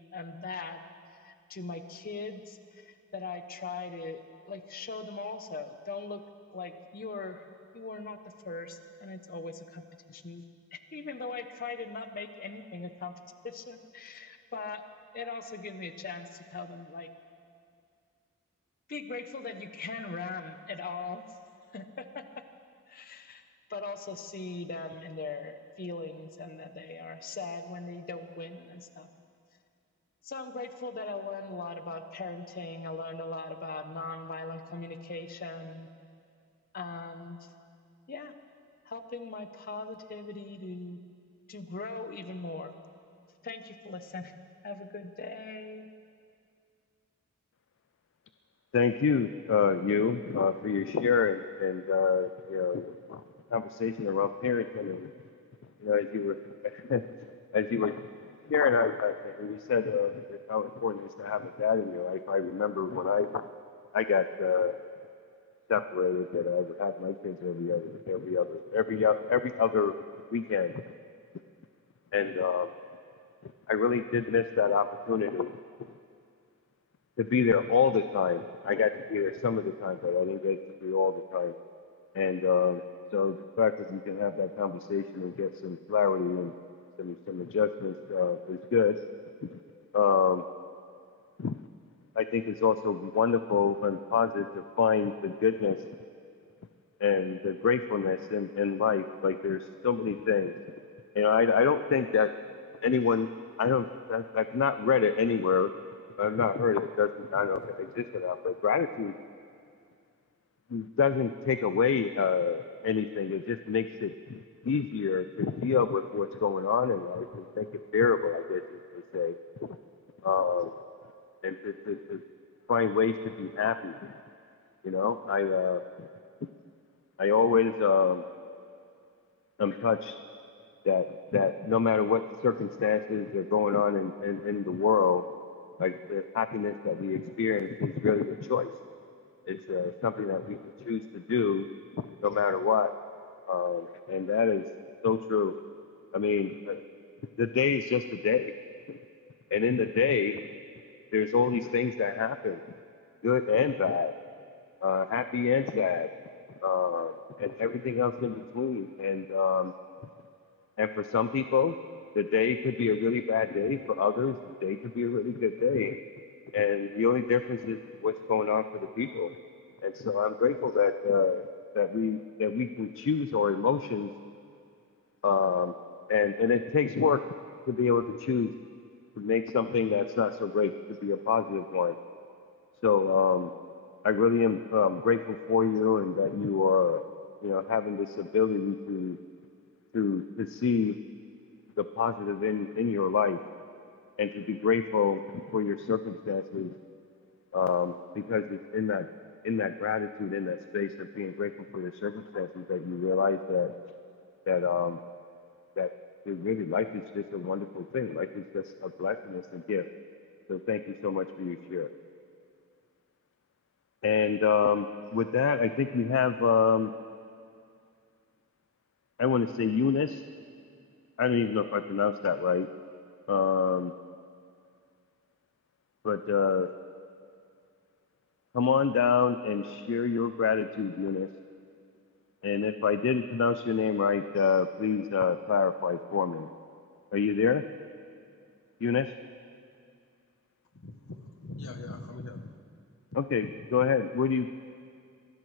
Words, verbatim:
am that to my kids, that I try to like show them also. Don't look like you're you are not the first, and it's always a competition. Even though I try to not make anything a competition, but it also gives me a chance to tell them like, be grateful that you can run at all, but also see them in their feelings and that they are sad when they don't win and stuff. So I'm grateful that I learned a lot about parenting. I learned a lot about nonviolent communication, and yeah, helping my positivity to, to grow even more. Thank you for listening. Have a good day. Thank you, uh, you, uh, for your sharing and uh, you know, conversation around parenting. And you know, as you were as you were sharing, I, I, and you said uh, how important it is to have a dad in your life. I remember when I I got uh, separated, that I would have my kids every other every other every every other weekend, and uh, I really did miss that opportunity to be there all the time. I got to be there some of the time, but I didn't get to be all the time. And uh, so the fact that you can have that conversation and get some clarity and some some adjustments uh, is good. Um, I think it's also wonderful and positive to find the goodness and the gratefulness in, in life. Like there's so many things. You know, I, I don't think that anyone, I don't, I've not read it anywhere. I've not heard it. It doesn't, I don't know if it exists or not, but gratitude doesn't take away uh, anything. It just makes it easier to deal with what's going on in life and make it bearable, I guess you could say. Um, and to, to, to find ways to be happy. You know, I uh, I always um, am touched that that no matter what circumstances are going on in, in, in the world, like the happiness that we experience is really a choice. It's uh, something that we can choose to do no matter what. Um, and that is so true. I mean, the day is just a day. And in the day, there's all these things that happen, good and bad, uh, happy and sad, uh, and everything else in between. And um, and for some people, the day could be a really bad day. For others, the day could be a really good day. And the only difference is what's going on for the people. And so I'm grateful that uh, that we that we can choose our emotions, um, and and it takes work to be able to choose to make something that's not so great to be a positive one. So um, I really am um, grateful for you, and that you are, you know, having this ability to to to see the positive in in your life, and to be grateful for your circumstances, um, because it's in that in that gratitude, in that space of being grateful for your circumstances, that you realize that that um, that really life is just a wonderful thing. Life is just a blessing, it's a gift. So thank you so much for your share. And um, with that, I think we have, um, I want to say Eunice. I don't even know if I pronounced that right. Um, but uh, come on down and share your gratitude, Eunice. And if I didn't pronounce your name right, uh, please uh, clarify for me. Are you there, Eunice? Yeah, yeah, I'm here. Okay, go ahead. What do you?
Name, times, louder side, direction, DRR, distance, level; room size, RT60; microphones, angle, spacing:
voice 1, 0.1-0.8 1.2-4.2 4.5-6.2 6.5-7.4 7.7-8.2 8.4-9.8 10.1-10.4 10.7-13.1 13.4-14.8 15.1-17.1 18.9-21.2 21.7-22.2 22.9-29.1 30.2-35.9 36.7-37.4 38.1-38.3 38.8-41.0 41.5-42.7 43.4-44.3 44.6-45.9, left 3 dB, 45° left, 9 dB, 0.7 m, -40 dB
voice 2, 48.7-53.2 53.5-55.1 55.8-56.4 56.7-57.0 57.5-58.1 58.5-63.5 63.9-64.8 65.7-69.9 70.3-70.8 72.1-72.7 73.4-75.5 77.2-81.5 82.1-82.8 83.1-86.5 87.0-89.0 89.4-89.5 89.9-90.4 91.4-91.6 92.2-95.9 97.0-100.5 101.1-102.3 102.8-103.3 103.6-105.7 106.2-109.1 110.7-117.7 117.9-119.3 119.6-119.8 120.2-120.7 121.4-122.2 122.7-124.1 124.8-126.1 127.2-128.2 129.6-130.1 130.8-135.3 135.8-138.7 139.5-141.7 142.0-142.9 143.5-144.6 145.0-145.5 146.1-146.8 147.4-148.5 148.9-149.0 149.5-150.5 151.1-152.6 153.2-154.1 154.8-156.1 156.6-159.7 160.8-161.8 162.2-166.0 166.5-169.3 169.8-171.4 171.7-174.1 175.2-175.7 176.1-177.2 177.7-178.5 179.2-180.7 181.0-182.0 182.8-183.5 184.0-187.0 187.4-189.2 189.9-191.0 191.8-193.4 194.2-196.8 197.5-199.1 199.4-203.7 204.5-205.0 205.8-205.9 206.3-209.8 210.5-211.9 214.0-216.9 219.2-220.2 221.2-222.7 223.3-223.9 226.0-226.7 228.5-231.3 232.4-236.5 237.1-237.6 238.8-239.1 243.1-244.5, left 6 dB, 60° left, 12 dB, 0.4 m, -27 dB
voice 3, 240.7-242.5 243.1-243.7, left 2 dB, 85° left, 8 dB, 0.9 m, -42 dB
24.0 x 18.0 x 3.2 m, 2.3 s
head